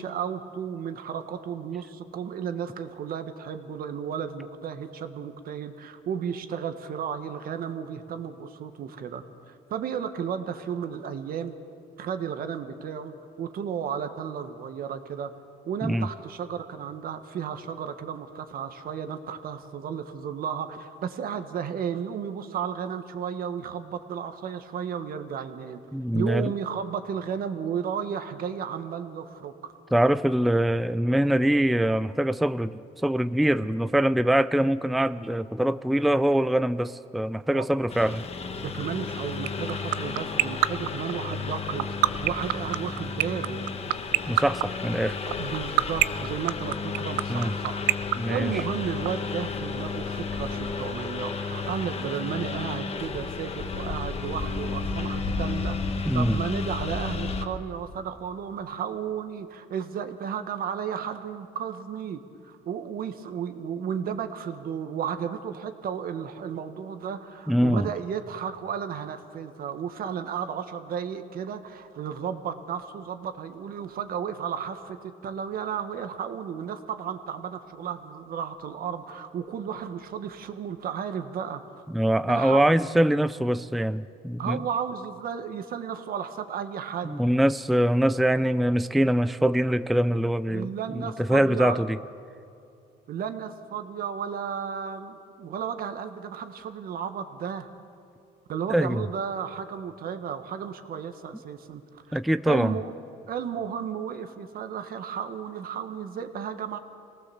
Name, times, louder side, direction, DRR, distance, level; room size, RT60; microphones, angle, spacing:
voice 1, 0.0-11.5 12.0-15.3 15.6-25.8 26.1-29.7 37.5-37.7 38.6-41.9 42.2-43.7 45.4-81.6 82.3-82.8 84.4-87.2 90.4-91.9 93.1-97.7 98.5-101.8 102.1-102.2 102.5-102.9 103.3-106.8, right 7 dB, 60° right, 8 dB, 1.5 m, -33 dB
voice 2, 25.9-26.5 29.9-38.3 44.3-45.2 47.3-47.5 48.2-48.6 56.1-56.4 67.5-67.9 81.9-84.6 87.0-92.0 98.7-99.0 102.1-102.8, right 1 dB, ahead, 14 dB, 0.4 m, -23 dB
Engine, 37.9-57.5, left 4 dB, 35° left, 1.6 m, -32 dB
sound 1, 39.5-49.1, right 18 dB, 85° right, 0.6 m, -21 dB
26.0 x 18.5 x 7.1 m, 2.5 s
cardioid pair, 110°, 17 cm